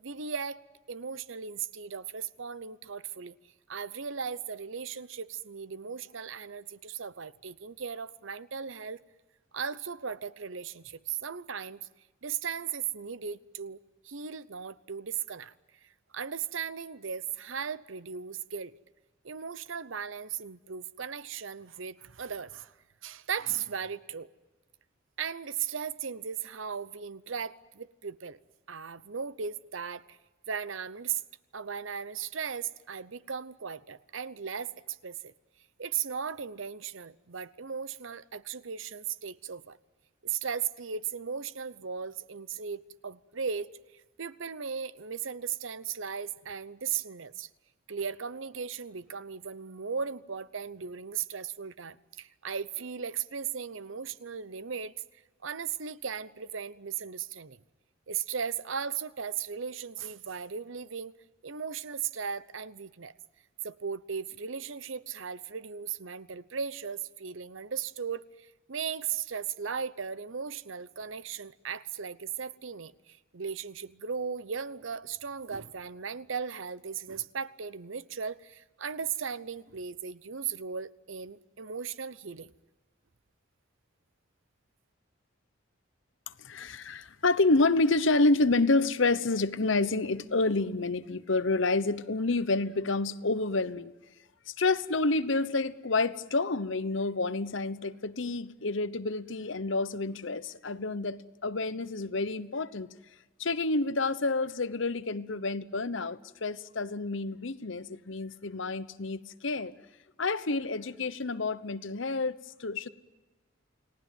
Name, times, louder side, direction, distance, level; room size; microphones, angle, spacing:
voice 1, 0.0-3.4 3.7-9.0 9.5-11.8 12.2-13.8 14.0-15.5 15.8-18.7 19.2-22.7 23.0-24.3 25.2-28.4 28.7-30.2 30.5-31.2 31.5-35.3 35.8-39.8 40.2-43.7 44.2-47.5 47.9-57.6 58.1-61.2 61.4-63.2 63.6-82.5, right 7 dB, 75° right, 0.8 m, -37 dB
voice 2, 86.3-93.9 94.5-103.0 103.4-109.7 110.2-112.9, left 3 dB, 70° left, 1.0 m, -29 dB
29.5 x 18.5 x 9.2 m
head